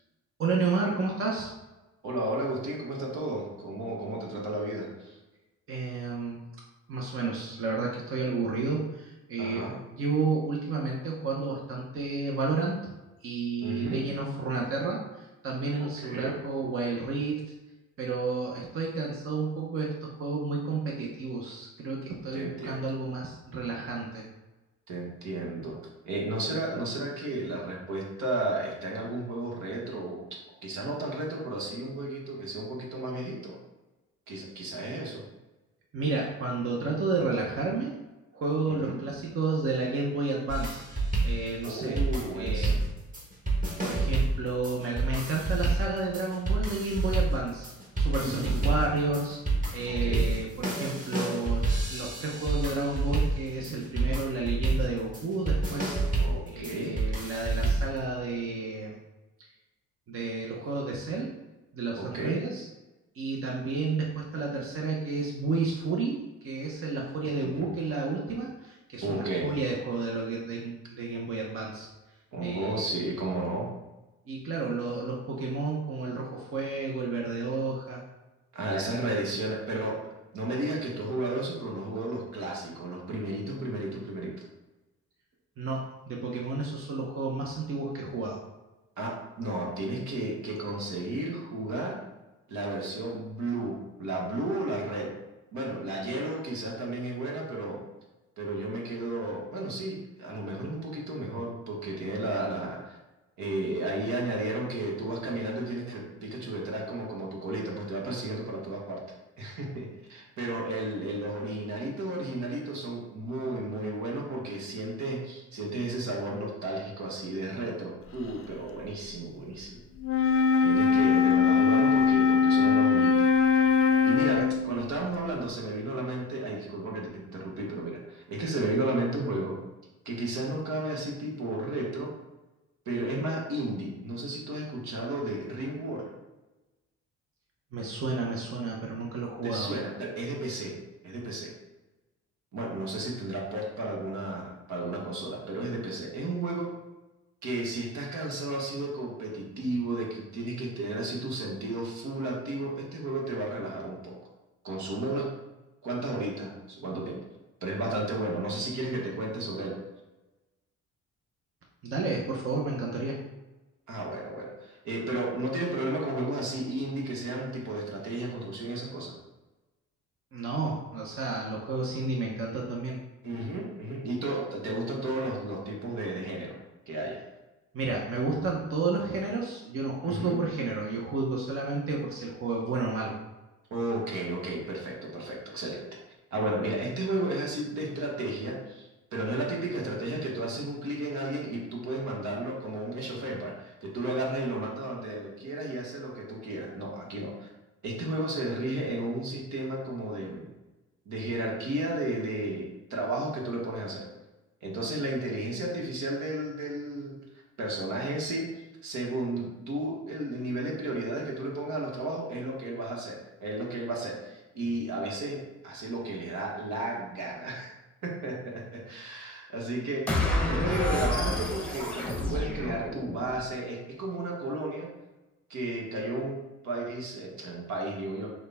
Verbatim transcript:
Hola Neomar, ¿cómo estás? Hola, hola Agustín, ¿cómo está todo? ¿Cómo, cómo te trata la vida? Em, Más o menos, la verdad es que estoy algo aburrido. Eh, Ajá. Llevo últimamente jugando bastante Valorant y Ujú. Legend of Runeterra. También en el Ok. celular juego Wild Rift, pero estoy cansado un poco de estos juegos muy competitivos. Creo que estoy Te buscando entiendo, algo más relajante. te entiendo. Eh, ¿no será, no será que la respuesta está en algún juego retro? O quizás no tan retro, pero así un jueguito que sea un poquito más viejito. Quizás, quizás es eso. Mira, cuando trato de relajarme, juego los Ujú. clásicos de la Game Boy Advance. Eh, no sé. Uy, eh, buenísimo. Por ejemplo, me, me encanta la saga de Dragon Ball de Game Boy Advance. Super Sonic Warriors, Ok. eh, por ejemplo, los tres juegos de Dragon Ball, que es el primero, la leyenda de Goku, después Ok. eh, la de la saga de, de los juegos de Cell, de los Ok. androides, y también después está la tercera que es Bui's Fury, que es la furia de Buu, Ujú. que es la última, que es una Ok. joya de juego de, lo que- de, de Game Boy Advance. Oh, Eh, sí, cómo no. y claro, lo- los Pokémon como el rojo fuego, el verde hoja. Ah, esas reediciones, pero no me digas que tú has jugado eso, pero no has jugado los clásicos, los primeritos, primeritos, primeritos. No, de Pokémon esos son los juegos más antiguos que he jugado. Ah, no, tienes que, que conseguir jugar la versión Blue, la Blue o la Red. Bueno, la Yellow quizás también es buena, pero, pero yo me quedo, bueno, sí, a lo mejor es un poquito mejor porque tiene la, la, eh, ahí añadieron que tú vas caminando y tienes el Pikachu detrás como, como tu colita, pues te va persiguiendo para todas partes. Pero el, el- los originalitos, originalitos son muy, muy buenos porque sientes, sientes ese sabor nostálgico así de retro. Uy, pero buenísimo, buenísimo. Tienes que de verdad jugarlo porque, porque son una joyita. Y mira, cuando estábamos hablando se me vino a la mente, ay, disculpa que te interrumpí, pero mira, es que se me vino a la mente un juego que quizás no cabe así tipo retro, pero es más indie. No sé si tú has escuchado de Ring World. Me suena, me suena, pero nunca lo he ¿Te jugado. suena? Pero es de P C, es de P C. Bueno, no sé si tendrá port para alguna, para alguna consola, pero es de P C. Es un juego que si estás cansado así de competitivo, de que tienes que tener así tu sentido full activo, este juego te va a relajar un poco. Consume unas cuantas horitas, no sé cuánto tiempo, pero es bastante bueno. No sé si quieres que te cuente sobre él. Dale, por favor, me encantaría. Ah, bueno, bueno. Eh, pero no tienes problema con juegos así indie que sean tipo de estrategia, construcción y esas cosas. No, o sea, los juegos indie me encantan también. Ujú, ujú. Y to- te gustan todos los, los tipos de, de género que haya. Mira, me gustan todos los géneros, yo no juzgo Ujú. por género, yo juzgo solamente por si el juego es bueno o malo. Ok, ok, perfecto, perfecto, excelente. Ah, bueno, mira, este juego es así de estrategia, pero no es la típica estrategia que tú haces un clic en alguien y tú puedes mandarlo como un Age of Empires, que tú lo agarras y lo mandas donde quieras y hace lo que tú quieras. No, aquí no. Este juego se rige en un sistema como de, de jerarquía de, de trabajos que tú le pones a hacer. Entonces, la inteligencia artificial del, del personaje en sí, según tú, el nivel de prioridades que tú le pongas a los trabajos, es lo que él va a hacer, es lo que él va a hacer. Y a veces hace lo que le da la gana. Así que es medio relajante porque, porque tú puedes crear tu base. Es, es como una colonia que cayó en un país, eh, en un país, digo yo,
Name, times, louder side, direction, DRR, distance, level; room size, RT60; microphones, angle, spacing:
voice 1, 0.4-1.5 5.7-6.4 6.9-9.7 9.9-12.8 13.2-17.4 18.0-24.2 35.9-37.9 38.3-40.8 41.2-42.0 42.3-42.8 43.8-47.7 48.0-49.4 49.7-51.6 51.9-56.1 56.5-59.0 60.1-61.3 61.7-62.7 63.1-71.9 72.4-72.8 74.3-78.0 85.6-85.8 86.1-88.4 124.4-124.5 137.7-139.7 161.8-163.2 170.3-173.0 177.7-183.1, right 3 dB, 45° right, -2 dB, 0.8 m, -31 dB
voice 2, 2.0-5.2 9.4-9.7 13.6-14.0 15.8-16.3 22.3-22.8 24.9-25.8 26.0-33.6 34.3-35.2 38.7-39.0 41.6-42.9 48.1-48.6 49.9-50.3 56.2-57.0 62.0-62.4 67.4-67.7 69.0-69.5 72.3-73.7 78.5-84.5 89.0-92.0 92.5-95.1 95.5-97.8 98.4-103.0 103.4-109.0 109.4-119.8 120.6-123.3 124.0-129.6 130.0-132.1 132.8-136.1 139.4-140.8 141.0-141.5 142.5-146.7 147.4-154.2 154.6-155.3 155.8-157.2 157.6-159.8 163.9-169.2 173.2-176.6 176.9-177.2 180.0-180.4 183.7-186.0 186.3-197.5 197.8-200.5 201.0-204.1 204.6-207.2 207.6-208.5 208.8-217.7 218.0-224.9 225.5-228.3, right 2 dB, 75° right, -1 dB, 1.3 m, -33 dB
sound 1, 40.5-58.0, right 2 dB, 25° right, 1.3 m, -29 dB
Wind instrument woodwind instrument, 120.0-124.8, left 6 dB, 45° left, 0.5 m, -22 dB
sound 2, 220.1-223.4, left 1 dB, 5° left, 0.8 m, -29 dB
6.3 x 2.3 x 3.5 m, 1.1 s
cardioid pair, 90°, 30 cm